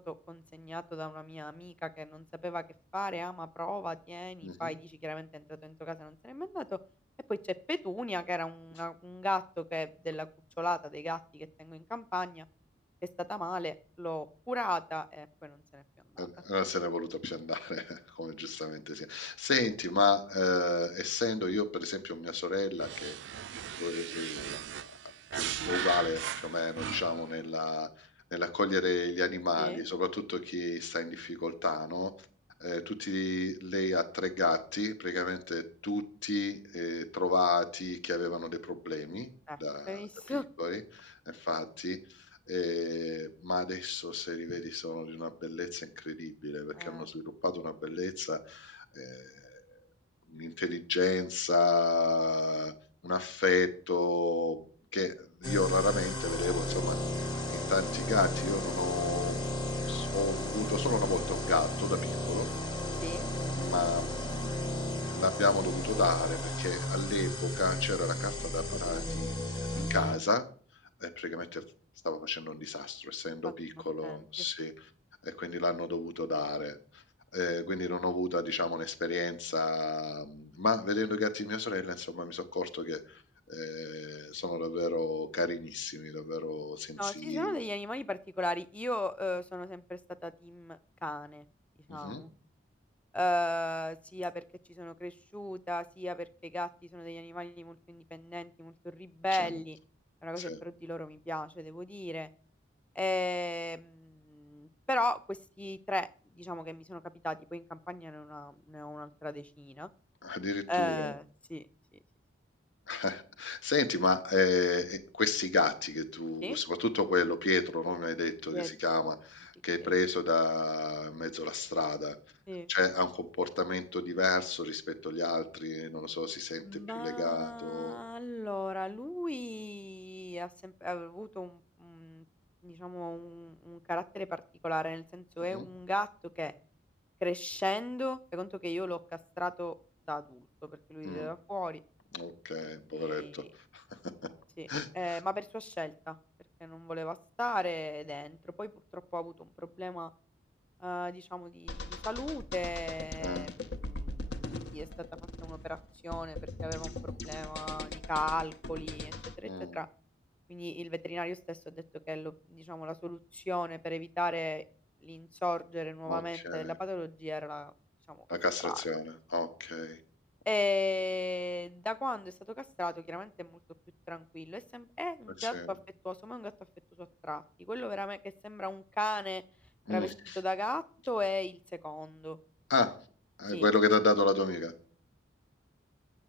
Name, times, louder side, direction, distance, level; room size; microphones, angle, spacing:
voice 1, 0.1-2.6 2.9-6.8 7.3-10.3 10.6-12.5 13.2-15.8 16.2-16.3 29.6-29.8 39.5-39.6 39.9-40.5 46.7-47.1 63.0-63.3 69.6-69.9 73.4-74.3 87.0-91.5 91.9-92.3 93.1-99.8 100.2-102.3 103.0-106.1 106.3-109.9 110.7-111.6 116.4-116.6 118.5-118.7 122.5-122.7 126.6-132.2 132.6-136.1 136.4-136.5 137.2-139.7 140.1-140.5 140.9-141.8 142.6-143.5 144.6-144.7 144.9-146.2 146.6-150.1 150.8-154.9 155.4-155.8 156.0-159.9 160.5-164.6 165.0-167.7 168.1-168.3 168.6-168.8 170.5-173.6 174.1-175.8 176.0-176.5 177.0-179.4 179.9-180.1 180.4-181.6 181.8-182.4 183.5-183.6, left 1 dB, 5° left, 0.4 m, -37 dB
voice 2, 4.4-4.7 16.2-23.1 23.8-24.6 25.3-27.9 28.3-32.1 32.6-39.3 39.6-42.0 42.5-49.6 50.3-52.7 53.0-54.7 54.9-57.0 57.5-59.4 59.9-62.5 63.5-69.3 69.7-70.5 71.0-71.6 72.0-74.9 75.2-76.8 77.3-83.0 83.5-87.6 91.9-92.2 99.4-99.5 100.4-100.6 110.2-111.1 112.9-122.2 122.7-128.0 135.5-135.7 141.0-141.3 142.1-143.4 143.7-143.8 144.7-144.9 153.2-153.5 159.4-159.8 166.1-166.7 168.3-170.0 175.4-175.7 179.9-180.4 182.7-183.0 183.4-184.7, left 3 dB, 85° left, 1.0 m, -32 dB
sound 1, 22.8-27.4, right 10 dB, 75° right, 0.4 m, -38 dB
sound 2, 55.4-70.2, left 1 dB, 25° left, 0.9 m, -34 dB
sound 3, 151.7-159.4, left 2 dB, 60° left, 0.7 m, -40 dB
7.6 x 7.0 x 7.6 m
head